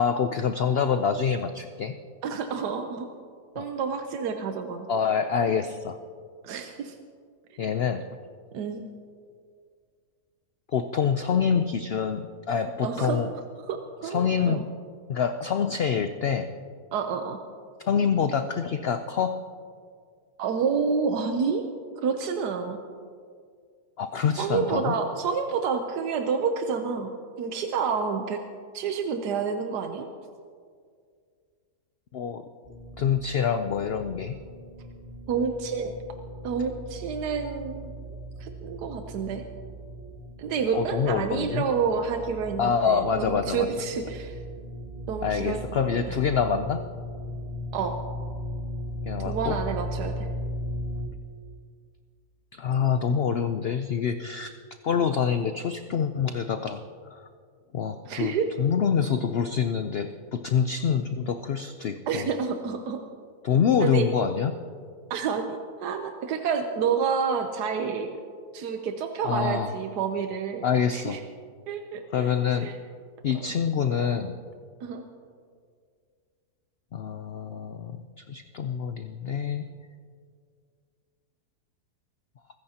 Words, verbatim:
아, 그 그럼 정답은 나중에 맞출게. 어, 좀 더 확신을 가져봐. 어, 알, 알겠어. 얘는 응. 보통 성인 기준, 아, 어, 보통 성인, 어, 그러니까 성체일 때 어, 어. 성인보다 크기가 커? 어. 오, 아니? 그렇지는 않아. 아, 그렇진 성인보다, 않다고? 성인보다 크게 너무 크잖아. 키가 백칠십은 돼야 되는 거 아니야? 뭐, 등치랑 뭐 이런 게. 덩치, 덩치는 큰 거 같은데. 근데 어, 이거 응 너무 어려운데? 아니로 하기로 아, 아, 했는데 맞아, 너무 맞아, 주, 맞아. 주, 너무 알겠어. 그럼 이제 두 개 줄였다. 남았나? 어, 두 개 두 번 안에 남았고. 맞춰야 돼. 아, 너무 어려운데? 이게 객관로 다니는데 초식동물에다가, 와, 그, 동물원에서도 볼 수 있는데, 뭐 등치는 좀 더 클 수도 있고. 너무 어려운 거 아니, 아니야? 아니, 하나. 그러니까 너가 잘 주, 이렇게 좁혀가야지, 아, 범위를. 알겠어. 그러면은, 이 친구는, 어, 초식동물인데,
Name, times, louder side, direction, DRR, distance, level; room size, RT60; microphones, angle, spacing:
voice 1, 0.0-2.0 3.6-3.7 4.9-6.0 7.6-8.1 10.7-13.3 14.0-14.7 15.1-16.5 17.9-19.4 24.0-24.9 32.1-32.5 33.0-34.4 40.7-41.6 42.6-43.7 45.2-46.8 49.0-49.6 52.5-54.5 54.8-56.8 57.1-57.2 57.7-62.3 63.4-64.5 69.2-69.7 70.6-71.2 72.1-72.7 73.2-74.3 76.9-79.7, left 7 dB, 85° left, 9 dB, 0.5 m, -26 dB
voice 2, 2.2-3.1 3.5-4.9 6.4-7.0 8.5-8.9 12.8-13.2 13.7-14.6 16.9-17.4 20.4-21.7 22.0-22.8 24.4-27.1 27.4-28.4 28.7-30.1 35.3-35.9 36.4-37.9 38.4-39.5 40.4-44.4 45.1-45.8 46.1-46.4 47.7-48.0 49.2-50.3 58.1-58.5 62.1-63.0 63.8-64.1 65.1-68.2 68.5-70.7 70.9-71.2 71.7-72.3 72.6-72.8 73.4-73.5 74.8-75.0, right 6 dB, 85° right, 5 dB, 1.4 m, -29 dB
sound 1, 32.6-51.1, equal, 35° right, 1.6 m, -38 dB
24.0 x 14.5 x 2.8 m, 2.1 s
omnidirectional pair, 1.7 m